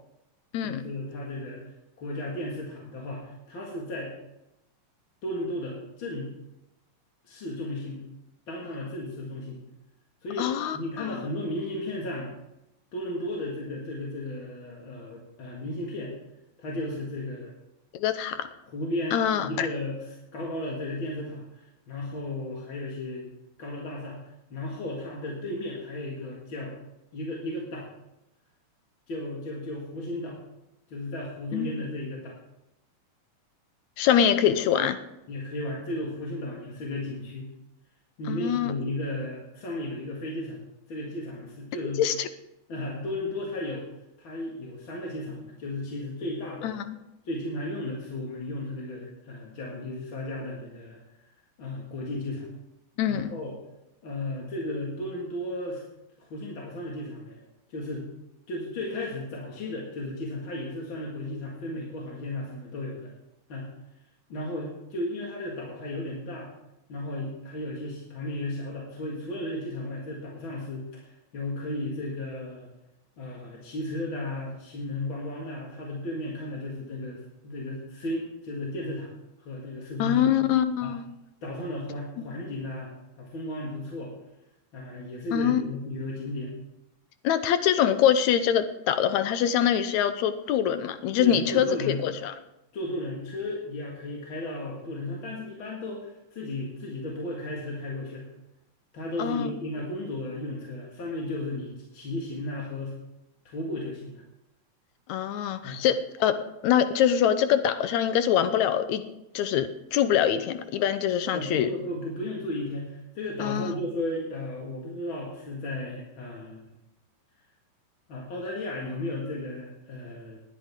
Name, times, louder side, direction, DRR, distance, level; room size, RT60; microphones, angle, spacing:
voice 1, 0.6-1.6 2.0-4.1 5.2-6.3 7.2-8.1 8.5-9.6 10.2-12.3 12.9-16.1 16.6-17.5 18.7-23.3 23.6-24.2 24.5-26.8 27.1-27.9 29.1-30.4 30.9-32.4 35.3-37.5 38.2-40.6 40.9-42.0 42.7-43.9 44.2-46.7 47.2-51.0 51.6-52.5 53.1-53.5 54.0-55.8 56.2-57.4 57.7-58.1 58.5-63.1 63.5-63.7 64.3-66.5 66.9-72.7 73.2-79.1 79.4-80.3 80.8-80.9 81.4-82.9 83.2-84.1 84.7-86.5 91.2-92.0 92.7-98.3 98.9-102.9 103.4-104.2 105.6-105.8 111.3-116.7 118.1-120.4, left 1 dB, 45° left, -3 dB, 2.2 m, -34 dB
voice 2, 10.4-11.1 17.9-18.5 19.1-19.7 31.5-31.7 34.0-35.0 38.3-38.7 42.0-42.3 46.6-47.0 53.0-53.3 80.0-81.1 85.3-85.6 87.2-92.3 99.2-99.5 105.1-109.1 109.3-111.7 113.4-113.7, left 9 dB, 75° left, 11 dB, 1.8 m, -24 dB
19.0 x 10.0 x 3.6 m, 0.88 s
omnidirectional pair, 3.7 m